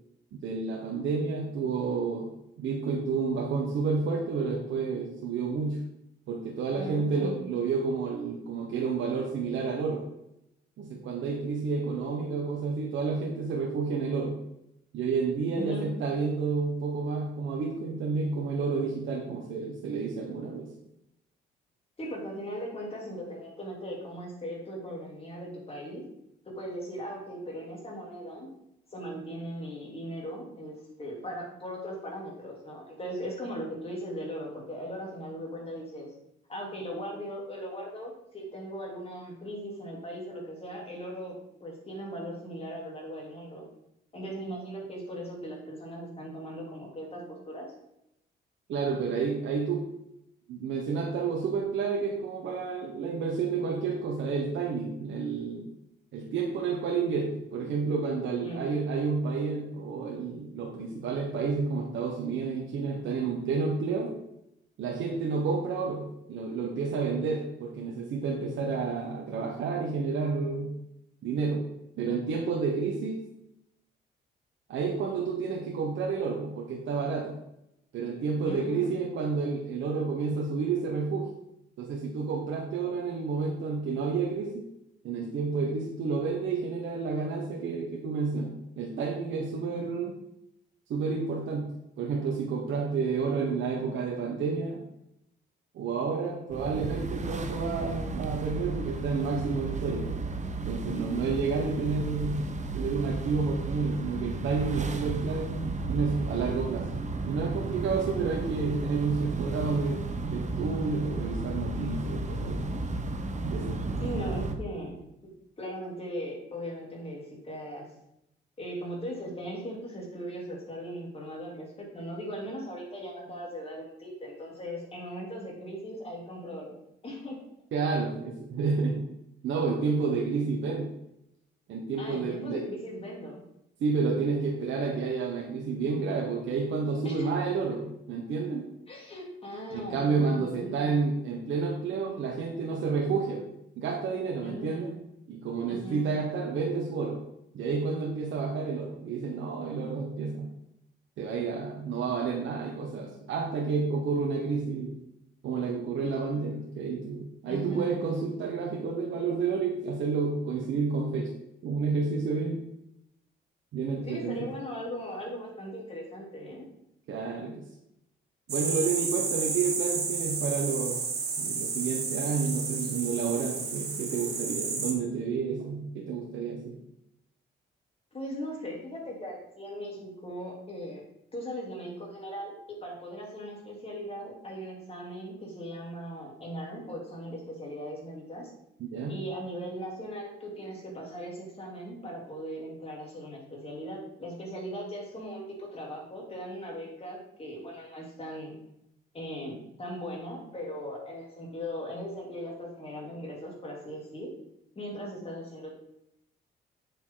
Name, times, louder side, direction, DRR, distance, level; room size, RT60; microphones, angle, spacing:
voice 1, 0.3-2.3 2.6-5.8 6.3-10.1 10.8-14.4 14.9-20.8 48.7-49.9 50.5-55.8 56.1-64.1 64.8-70.8 71.2-71.7 72.0-73.3 74.7-77.4 77.9-81.3 81.8-84.6 85.0-90.1 90.9-91.7 92.0-94.9 95.7-100.3 100.6-102.5 102.7-112.7 113.4-114.0 127.7-129.1 129.4-130.9 131.7-132.7 133.8-138.7 139.7-143.5 143.8-144.9 145.3-147.2 147.5-150.6 151.2-155.0 155.4-161.3 161.6-162.6 163.7-164.4 167.1-167.7 168.5-171.0 171.4-176.8 188.8-189.1, right 4 dB, 75° right, 0 dB, 1.3 m, -30 dB
voice 2, 6.8-7.3 15.5-15.9 22.0-26.0 26.5-28.5 28.9-36.1 36.5-41.4 41.6-43.7 44.1-47.7 58.4-58.7 78.4-78.9 89.7-89.9 108.1-108.2 114.0-115.1 115.6-117.9 118.6-126.8 127.0-127.4 132.0-133.4 137.0-137.3 138.9-140.9 144.4-145.0 145.7-146.0 157.5-157.9 164.0-166.7 178.1-181.0 181.3-188.5 189.1-198.5 199.1-204.3 204.8-205.7, equal, 30° left, -2 dB, 3.7 m, -39 dB
sound 1, 96.5-114.5, right 3 dB, 35° right, 1.2 m, -34 dB
sound 2, 168.5-174.9, right 5 dB, 55° right, 2.0 m, -31 dB
8.3 x 7.0 x 4.1 m, 0.80 s
cardioid pair, 90°, 20 cm